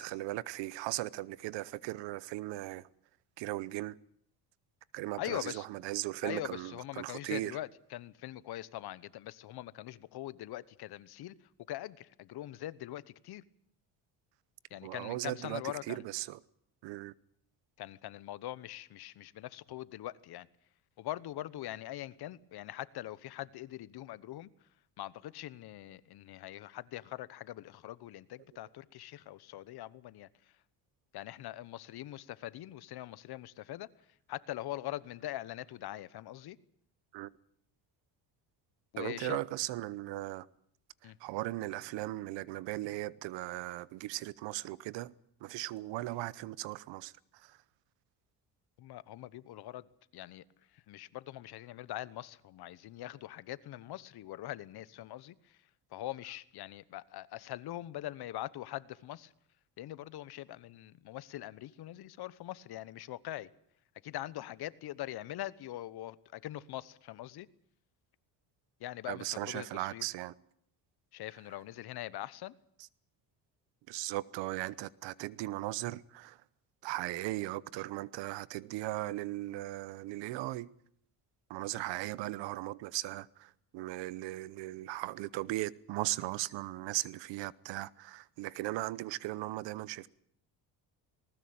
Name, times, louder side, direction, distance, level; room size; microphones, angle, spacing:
voice 1, 0.0-2.9 3.4-4.0 4.9-7.6 14.8-16.4 16.8-17.1 37.1-37.3 39.0-40.5 41.0-45.1 45.4-47.6 69.1-70.3 73.9-76.4 76.8-80.7 81.5-90.1, right 17 dB, 85° right, 1.0 m, -38 dB
voice 2, 5.2-5.6 6.2-11.4 11.7-13.4 14.7-16.0 17.8-20.5 21.0-24.5 25.0-30.5 31.1-33.9 34.3-36.6 38.9-39.4 41.0-41.2 48.8-49.9 50.1-50.4 50.7-55.6 55.9-59.3 59.8-63.5 64.0-67.5 68.8-70.0 71.1-72.5 81.7-81.8, left 14 dB, 65° left, 1.1 m, -42 dB
19.5 x 19.5 x 8.8 m
cardioid pair, 120°, 42 cm